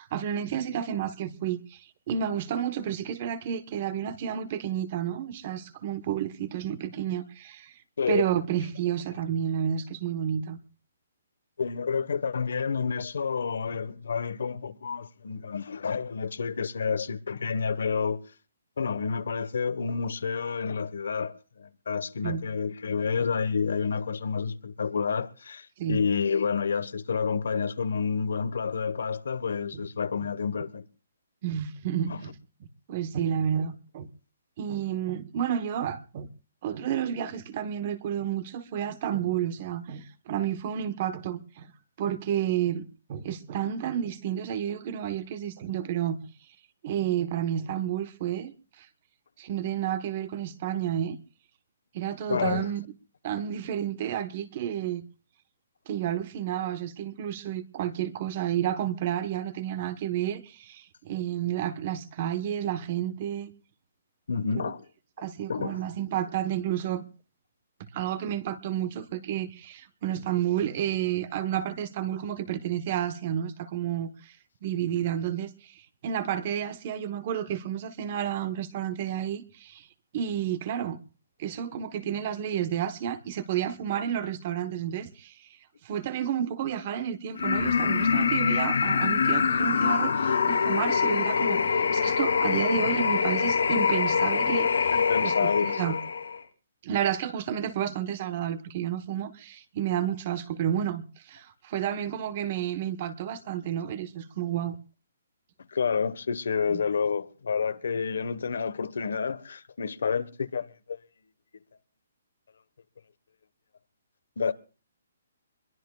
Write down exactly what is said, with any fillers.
A Florencia sí que hace más que fui y me gustó mucho, pero sí que es verdad que, que la vi una ciudad muy pequeñita, ¿no? O sea, es como un pueblecito, es muy pequeña, Sí, pero preciosa también, la verdad es que es muy bonita. sí, yo creo que también en eso eh, radica un poco su encanto, ¿no? El hecho de que sea así pequeña, pero bueno, a mí me parece un museo en la ciudad. En cada esquina Mm, que, que ves hay, hay una cosa más espectacular sí. y bueno, ya si esto lo acompañas con un buen plato de pasta, pues es la combinación perfecta. Pues sí, la verdad. Y mm, bueno, yo otro de los viajes que también recuerdo mucho fue a Estambul, o sea, para mí fue un impacto porque es tan, tan distinto, o sea, yo digo que Nueva York es distinto, pero eh, para mí Estambul fue, es que no tiene nada que ver con España, ¿eh? Era todo Claro, tan, tan diferente de aquí que, que yo alucinaba, o sea, es que incluso cualquier cosa, ir a comprar ya no tenía nada que ver, eh, la- las calles, la gente, ujú, todo ha sido como el más impactante, incluso algo que me impactó mucho fue que, bueno, Estambul, eh, alguna parte de Estambul como que pertenece a Asia, ¿no? Está como dividida. Entonces, en la parte de Asia, yo me acuerdo que fuimos a cenar a un restaurante de ahí y, claro, eso como que tiene las leyes de Asia y se podía fumar en los restaurantes. Entonces, fue también como un poco viajar en el tiempo, ¿no? Yo estaba en un restaurante y veía a, a un tío coger un cigarro y fumárselo y era como, es que esto a día de hoy en mi país es impensable que, que impensable, sí. suceda. La verdad es que justamente fue bastante desagradable porque yo no fumo y me da mucho asco, pero bueno, fue también como que me, me impactó bastante, ¿no? Ver eso, es como, wow. Claro, sí, sí, desde luego. La verdad que yo no tenía la oportunidad. Mis padres sí que han ido y, y también fue una experiencia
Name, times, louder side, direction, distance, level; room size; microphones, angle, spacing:
voice 1, 0.0-7.7 8.1-10.6 22.2-22.4 25.8-26.0 31.4-32.3 32.9-34.1 34.6-36.3 36.6-41.7 42.0-46.2 46.8-48.9 49.4-51.2 51.9-52.9 53.2-55.0 55.9-63.5 65.2-67.0 67.9-74.3 74.6-79.9 80.1-81.0 81.4-85.5 85.8-94.9 95.2-96.0 96.8-104.8, right 9 dB, 30° right, 1.2 m, -31 dB
voice 2, 8.0-8.3 11.6-18.2 18.8-30.9 32.1-32.2 52.3-52.7 64.3-64.9 65.2-65.8 92.5-92.7 94.9-96.0 105.7-111.0 114.4-114.5, left 5 dB, 70° left, 1.2 m, -29 dB
sound 1, 87.4-96.4, left 6 dB, 90° left, 2.7 m, -24 dB
24.5 x 22.0 x 2.4 m
hypercardioid pair, 175°, 0 cm